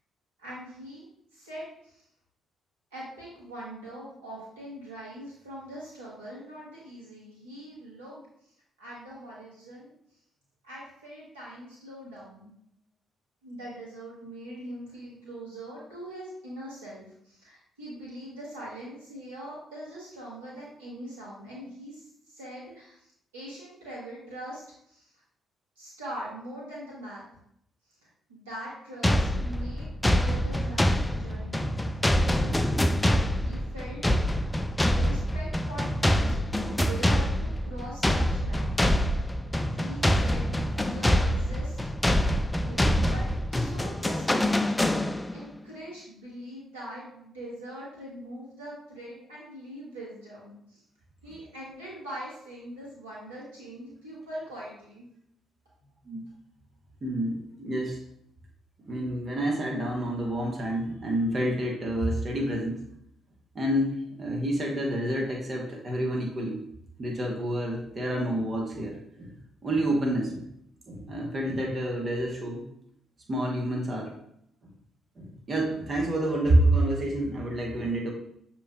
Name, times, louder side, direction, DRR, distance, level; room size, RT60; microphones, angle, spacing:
voice 1, 0.4-1.0 1.3-2.0 2.9-8.2 8.8-9.9 10.6-12.5 13.4-25.1 25.8-27.2 28.0-31.7 32.2-33.0 33.4-34.0 34.9-38.8 39.7-41.8 42.6-44.8 45.3-50.8 51.2-55.0 55.8-56.0, right 1 dB, 90° right, -7 dB, 1.3 m, -42 dB
sound 1, 29.0-45.5, equal, 15° left, 0.3 m, -25 dB
voice 2, 57.0-58.0 58.9-62.8 63.5-66.6 67.0-69.3 69.6-70.4 70.9-72.6 73.3-74.1 75.2-78.1, right 1 dB, 40° right, 0 dB, 1.0 m, -28 dB
6.6 x 3.0 x 2.4 m, 0.72 s
hypercardioid pair, 45°, 0 cm